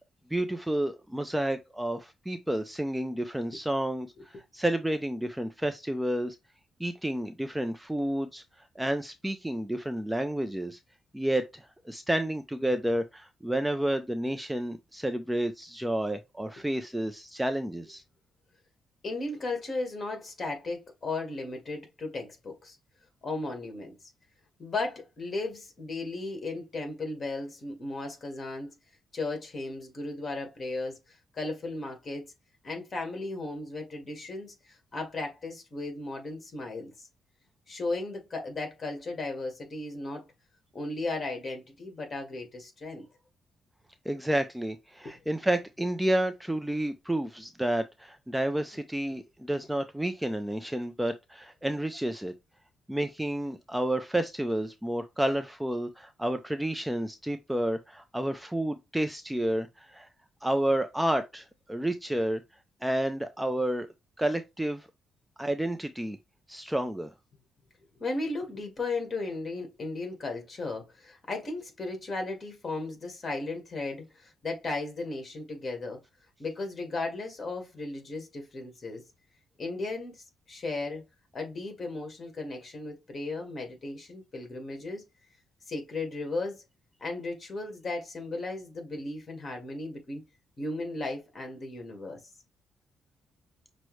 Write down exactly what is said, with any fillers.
beautiful mosaic of people singing different songs, celebrating different festivals, eating different foods, and speaking different languages, yet standing together whenever the nation celebrates joy or faces challenges. Indian culture is not static or limited to textbooks or monuments, but lives daily in temple bells, mosque azans, church hymns, gurudwara prayers, colorful markets, and family homes where traditions are practiced with modern smiles, showing the, cu- that culture diversity is not only our identity but our greatest strength. Exactly. In fact, India truly proves that diversity does not weaken a nation but enriches it, making our festivals more colorful, our traditions deeper, our food tastier, our art richer, and our collective identity stronger. When we look deeper into Indian, Indian culture, I think spirituality forms the silent thread that ties the nation together because, regardless of religious differences, Indians share a deep emotional connection with prayer, meditation, pilgrimages, sacred rivers, and rituals that symbolize the belief in harmony between human life and the universe.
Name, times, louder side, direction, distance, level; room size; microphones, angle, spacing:
voice 1, 0.3-6.4 6.8-8.4 8.8-10.8 11.1-18.0 44.1-52.3 52.9-60.1 60.4-62.4 62.8-63.9 64.2-64.9 65.4-66.2 66.5-67.1, right 1 dB, 5° right, 0.3 m, -30 dB
voice 2, 19.0-22.8 23.2-24.0 24.6-28.7 29.1-32.3 32.6-37.1 37.7-40.3 40.7-43.1 45.0-45.2 68.0-76.0 76.4-79.0 79.6-80.2 80.5-81.0 81.3-85.0 85.7-86.6 87.0-90.2 90.6-92.2, left 2 dB, 35° left, 1.6 m, -35 dB
6.0 x 2.0 x 3.1 m
cardioid pair, 110°, 0 cm